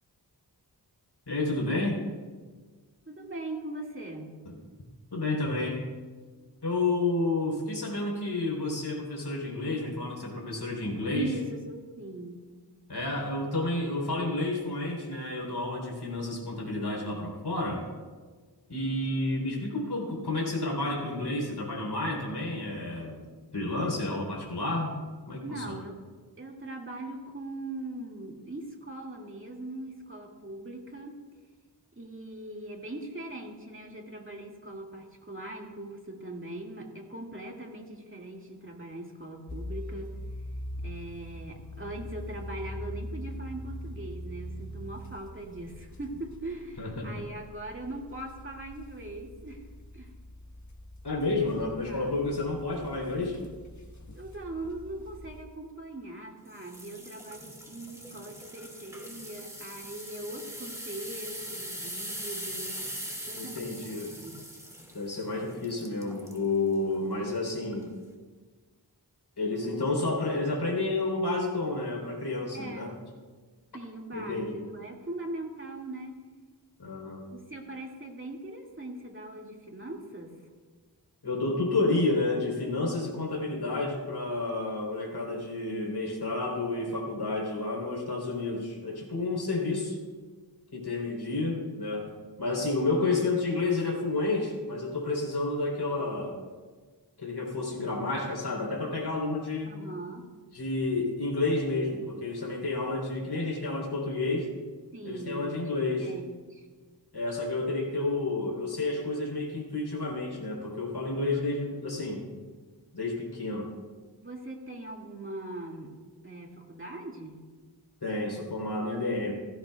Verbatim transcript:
E aí, tudo bem? Tudo bem com você? Tudo bem também. Eu fiquei sabendo que você é professora de inglês, me falando que você é professora de inglês. Isso, sou sim. É, eu também, eu falo inglês fluente, né? Eu dou aula de finanças e contabilidade lá para fora. E me explica um pouco como é que você trabalha com inglês. Você trabalha online também? É freelancer, aula particular? Como é que Não, funciona? eu, eu trabalho com em escola mesmo, escola pública, e é bem diferente, né? Eu já trabalhei em escola particular, em curso também, ma- é completamente diferente de trabalhar em escola pública. É, antes eu trabalhava, eu nem podia falar em português, né? Eu sinto uma falta disso. Aí agora eu não posso falar inglês. É mesmo? Na escola pública você não pode falar inglês? Os alunos não conseguem acompanhar, sabe? Eu trabalho em escola de periferia, aí é outro contexto de vida, outra Entendi. coisa. Deve ser mais difícil mesmo. O... Mas assim, eles então só pra... eles aprendem o básico, né, para criança, É, né? sim, o básico. Entendi. É fundamental, né? O Ah, seu parece ser bem interessante. Você dá aula de finanças? eu dou tutoria, né, de finanças e contabilidade para molecada de mestrado e faculdade lá nos Estados Unidos. É tipo um serviço que intermedia, né? Mas assim, o meu conhecimento de inglês ele é fluente, mas eu estou precisando daquela aquele reforço em gramática, sabe? Até para pegar aluno de, Aham, de inglês mesmo, porque eles também têm aula de, que nem a gente tem aula de português, eles têm sim, aula de é inglês. diferente. É, só que eu teria que ter o. Eu sei as coisas meio que intuitivamente, né? Porque eu falo inglês desde, assim, desde pequeno. Você tem alguma é, faculdade? Tem, sou formado em E D M.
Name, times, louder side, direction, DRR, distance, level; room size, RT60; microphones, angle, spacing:
voice 1, 1.3-2.0 4.5-4.6 5.1-5.8 6.6-11.3 12.9-17.8 18.7-23.2 23.5-24.9 25.3-25.8 46.8-47.1 51.0-53.4 63.3-64.1 64.9-67.9 69.4-72.9 74.1-74.6 76.8-77.2 81.2-90.0 90.7-92.1 92.4-96.4 97.2-99.7 100.5-104.5 105.1-106.1 107.1-112.3 112.9-113.7 118.0-119.3, left 2 dB, 70° left, -1 dB, 3.6 m, -30 dB
voice 2, 3.1-4.4 11.1-12.5 25.4-26.0 26.4-31.2 32.0-40.1 40.8-49.6 49.9-50.1 51.4-51.6 51.9-52.2 54.1-64.6 72.5-73.1 73.7-76.2 77.3-80.4 99.7-100.3 104.9-106.7 111.3-111.5 114.2-116.0 116.2-117.4, right 2 dB, 30° right, 0 dB, 2.1 m, -41 dB
sound 1, 39.5-55.4, left 1 dB, 45° left, 1.2 m, -43 dB
sound 2, 56.5-66.4 67.0-67.2 67.7-67.8, equal, 5° right, 2.1 m, -41 dB
16.5 x 16.0 x 2.3 m, 1.4 s
wide cardioid pair, 55°, 41 cm